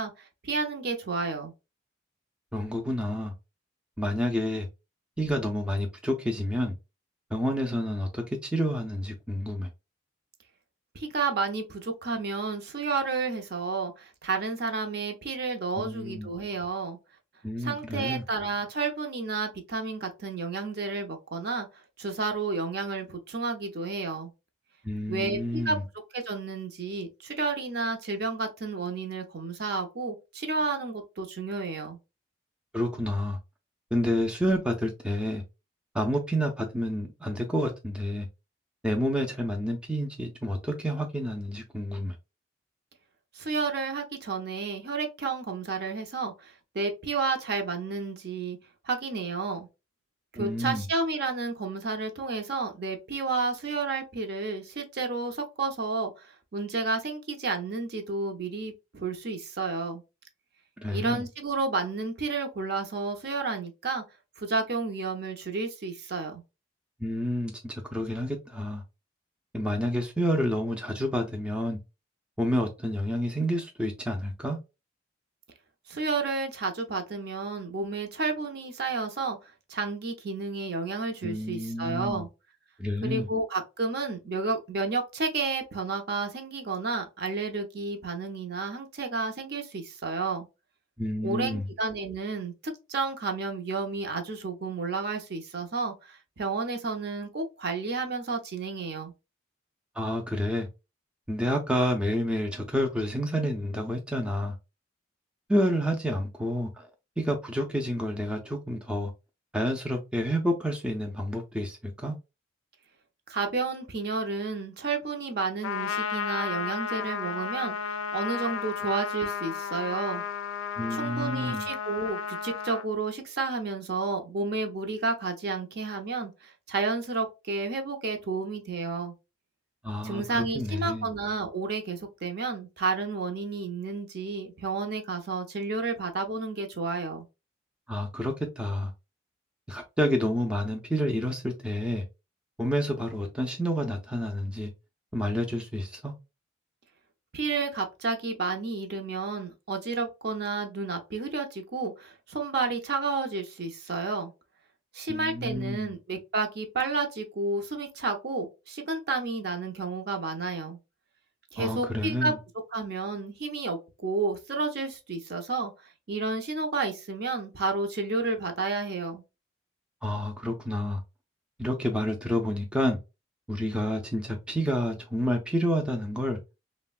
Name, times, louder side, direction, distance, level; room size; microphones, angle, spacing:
voice 1, 0.0-1.5 10.9-17.0 17.6-21.7 22.0-24.3 25.1-25.8 26.1-32.0 43.4-48.6 48.8-49.7 50.3-60.0 60.9-64.0 64.4-66.4 75.9-79.4 79.7-82.3 83.0-90.5 91.2-92.5 92.9-99.1 113.3-120.2 120.9-129.1 130.0-137.2 147.3-154.3 154.9-160.8 161.5-162.3 162.7-165.7 166.1-169.2, right 4 dB, 55° right, 0.6 m, -31 dB
voice 2, 2.5-3.3 4.0-4.7 5.2-6.7 7.3-9.7 15.8-16.3 17.4-18.2 24.8-25.8 32.7-33.4 33.9-35.4 35.9-38.3 38.8-42.2 50.3-50.9 60.8-61.2 67.0-68.8 69.5-71.8 72.4-74.6 81.2-82.2 82.8-83.3 91.0-91.7 100.0-100.7 101.3-104.6 105.5-106.9 107.2-109.1 109.5-112.2 120.8-121.7 129.8-131.1 137.9-138.9 139.7-142.0 142.6-144.7 145.1-146.1 155.1-155.9 161.6-162.4 170.0-171.0 171.6-173.0 173.5-176.4, equal, 5° right, 0.4 m, -29 dB
Trumpet, 115.6-122.9, left 7 dB, 85° left, 0.3 m, -33 dB
3.3 x 2.1 x 2.2 m
head